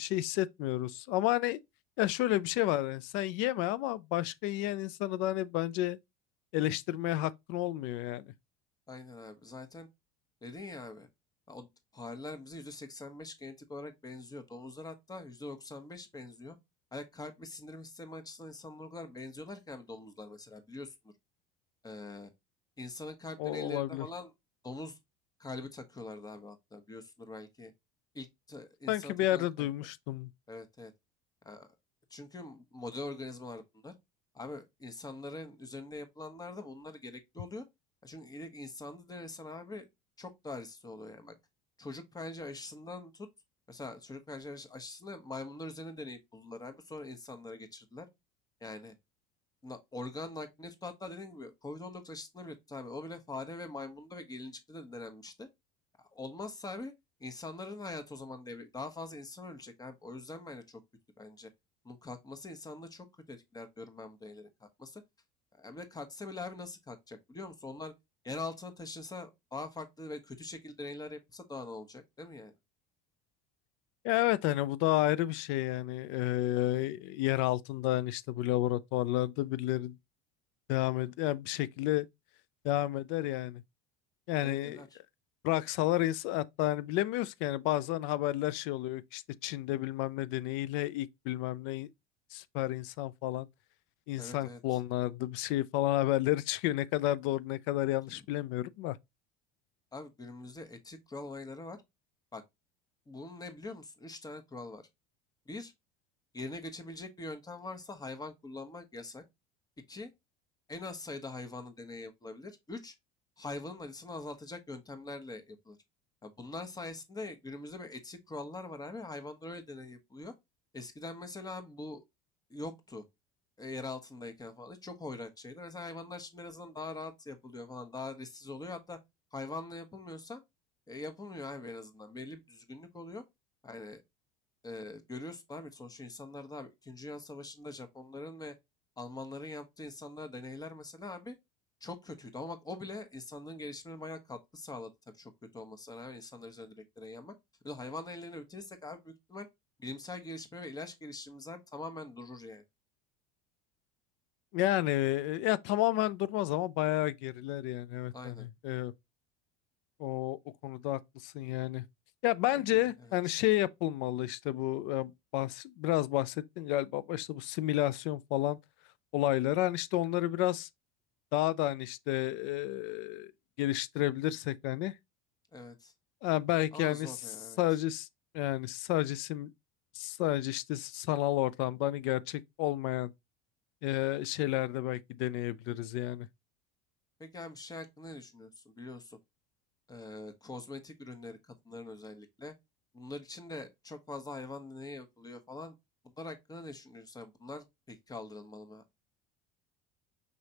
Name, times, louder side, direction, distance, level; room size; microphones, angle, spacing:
voice 1, 0.0-1.6 2.0-6.0 6.5-8.2 23.4-24.1 28.9-30.3 74.0-80.0 80.7-82.1 82.6-83.6 84.3-84.8 85.4-91.9 92.3-93.5 94.1-99.0 154.5-158.9 160.0-161.8 162.2-168.6 169.1-170.7 171.3-173.3 173.6-174.9 176.2-177.1 177.6-178.1 178.3-179.5 179.9-183.1 183.8-186.3, left 16 dB, 65° left, 0.4 m, -31 dB
voice 2, 8.9-9.9 10.4-11.1 11.5-11.7 11.9-16.6 16.9-21.0 21.8-22.3 22.8-24.3 24.6-25.0 25.4-27.7 28.1-29.7 30.5-30.9 31.4-31.7 32.1-33.9 34.3-37.6 38.0-39.9 40.2-41.4 41.8-43.3 43.7-48.1 48.6-48.9 49.6-55.5 56.1-56.9 57.2-60.8 61.2-61.5 61.8-65.0 65.5-67.9 68.2-72.5 84.4-85.0 94.2-94.8 98.1-98.3 99.9-101.8 102.3-102.4 103.1-104.8 105.5-105.7 106.3-109.2 109.9-110.1 110.7-112.9 113.4-115.8 116.2-120.3 120.7-122.0 122.5-123.0 123.6-129.0 129.3-130.4 130.9-133.2 133.6-134.0 134.6-138.5 139.0-141.4 141.8-147.3 147.6-149.5 149.8-152.6 158.1-158.5 162.5-163.1 175.5-175.9 176.7-177.8 187.2-189.2 189.9-192.5 192.9-195.8 196.0-198.8, left 2 dB, 20° left, 1.0 m, -43 dB
5.3 x 3.2 x 2.8 m
hypercardioid pair, 85°, 21 cm